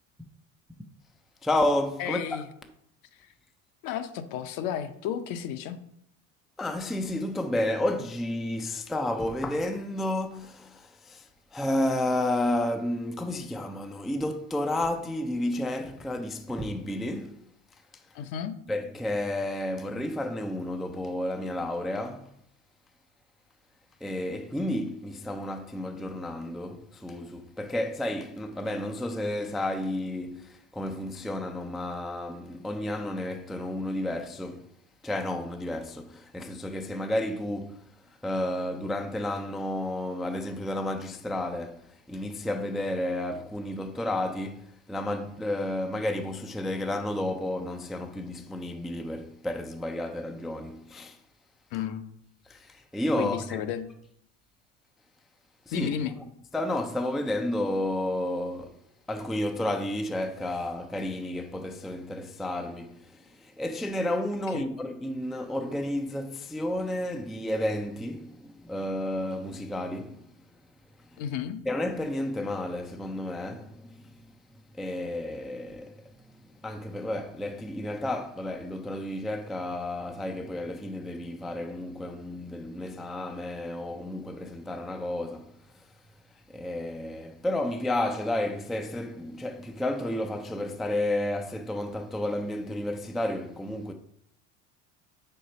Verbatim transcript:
Ciao, come stai? Ehi, ma tutto a posto, dai, tu che si dice? Ah, sì, sì, tutto bene. Oggi stavo vedendo, ehm, come si chiamano? I dottorati di ricerca disponibili, Mhm. perché vorrei farne uno dopo la mia laurea e, e quindi mi stavo un attimo aggiornando su, su- perché sai, n- vabbè, non so se sai come funzionano, ma ogni anno ne mettono uno diverso, cioè no, uno diverso, nel senso che se magari tu eh, durante l'anno, ad esempio della magistrale, inizi a vedere alcuni dottorati, la ma- eh, magari può succedere che l'anno dopo non siano più disponibili per, per svariate ragioni. Mm. E Quindi io, stai vedendo? Dimmi, sì, dimmi. sta- no, stavo vedendo alcuni dottorati di ricerca carini che potessero interessarmi. E ce n'era uno Ok. in, in organizzazione di eventi eh, musicali, che Mhm. non è per niente male, secondo me. E anche per, vabbè, le attivi- in realtà, vabbè, il dottorato di ricerca, sai che poi alla fine devi fare comunque un, del- un esame o comunque presentare una cosa. Eh, però mi piace, dai, queste stre- cioè, più che altro io lo faccio per stare a stretto contatto con l'ambiente universitario, che comunque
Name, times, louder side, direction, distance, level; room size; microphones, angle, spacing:
voice 1, 1.4-2.2 6.6-17.4 17.9-18.0 18.7-22.3 24.0-34.7 35.0-51.2 52.5-53.6 55.7-55.9 56.5-58.7 59.1-70.4 71.1-71.2 71.7-74.2 74.8-85.6 86.5-93.9, left 1 dB, ahead, 0.3 m, -31 dB
voice 2, 2.0-2.5 3.1-3.3 3.8-5.8 18.1-18.5 51.7-52.0 53.2-53.9 55.7-56.1 64.5-64.7 71.2-71.6, left 9 dB, 60° left, 0.7 m, -33 dB
4.6 x 4.1 x 5.2 m
hypercardioid pair, 85°, 38 cm